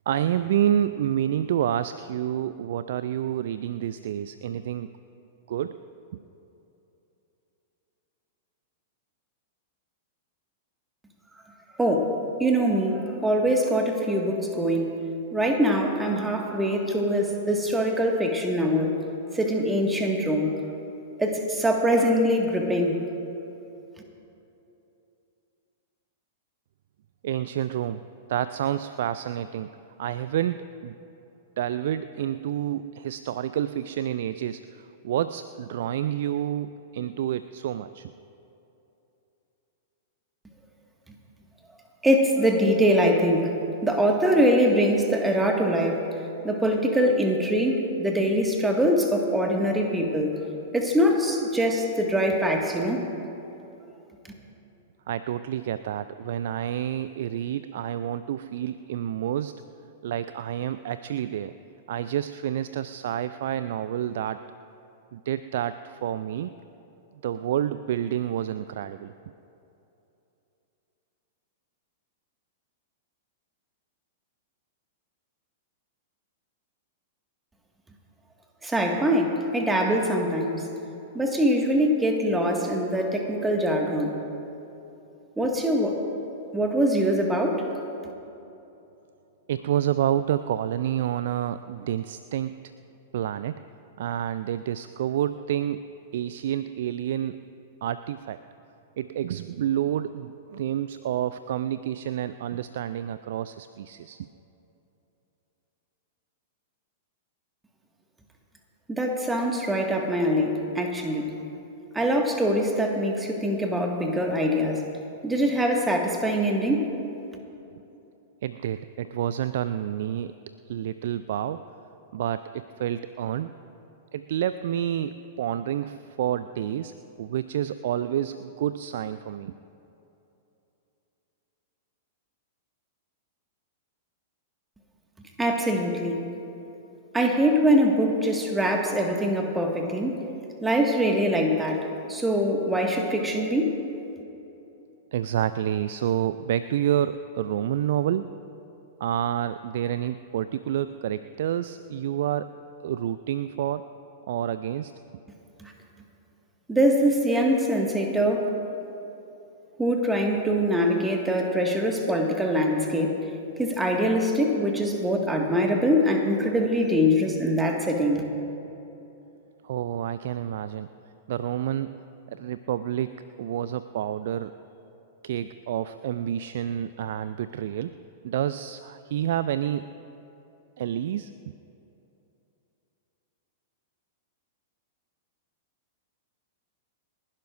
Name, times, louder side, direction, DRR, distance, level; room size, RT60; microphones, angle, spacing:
voice 1, 0.1-4.9 5.5-5.8 6.1-6.2 27.2-28.0 28.3-29.7 30.0-30.9 31.6-38.1 55.1-59.6 60.0-61.5 61.9-64.4 65.1-66.5 67.2-69.1 89.5-92.5 93.1-93.6 94.0-97.4 97.8-98.4 99.0-104.3 118.4-120.3 120.7-121.6 122.1-123.5 124.1-126.9 127.2-129.6 145.1-148.3 149.0-152.5 152.8-153.9 154.3-154.9 169.6-170.9 171.3-172.0 172.4-174.5 175.2-177.9 178.2-179.9 180.8-181.5, right 11 dB, 60° right, 13 dB, 0.3 m, -29 dB
voice 2, 11.8-14.9 15.3-19.0 19.3-20.6 21.2-23.0 42.0-43.5 43.8-46.0 46.4-50.4 50.7-53.1 78.6-80.6 81.1-84.2 85.4-86.0 86.5-87.7 108.9-111.4 111.9-114.8 115.2-116.9 135.4-136.3 137.1-140.3 140.6-143.8 155.6-155.7 156.7-158.5 159.8-163.2 163.6-168.2, equal, 10° right, 1 dB, 1.8 m, -23 dB
30.0 x 11.5 x 2.6 m, 2.9 s
figure-of-eight pair, 100°, 0 cm